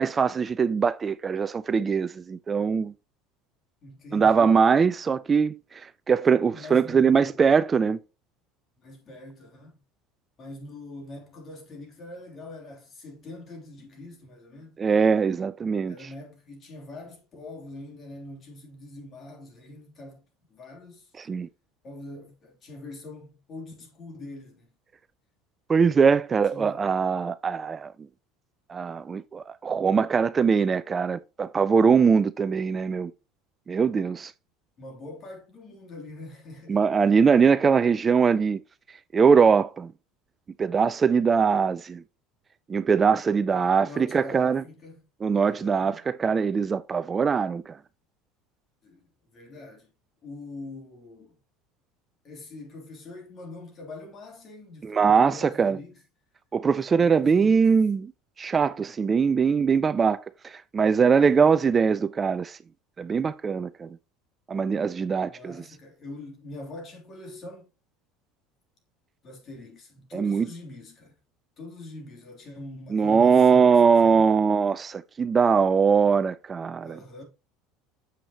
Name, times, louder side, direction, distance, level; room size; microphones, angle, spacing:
voice 1, 0.0-2.9 4.1-8.0 14.8-16.1 21.2-21.5 25.7-27.9 28.7-33.1 33.7-34.3 36.7-38.6 39.1-39.9 40.6-42.0 42.7-44.6 45.2-47.8 54.8-55.8 56.5-58.1 58.4-62.6 63.0-64.0 64.5-65.6 70.1-70.5 72.9-77.0, right 6 dB, 30° right, 0.3 m, -22 dB
voice 2, 3.8-4.6 6.5-7.5 8.8-9.8 10.4-14.8 15.9-21.1 21.8-24.7 26.5-26.9 34.8-36.9 43.5-45.0 45.4-46.0 48.8-49.9 50.2-51.3 52.2-56.0 57.0-57.6 61.2-61.6 65.3-67.7 69.2-71.2 71.6-74.3 76.8-77.2, left 2 dB, 40° left, 3.0 m, -43 dB
7.2 x 5.7 x 2.9 m
supercardioid pair, 90°, 0 cm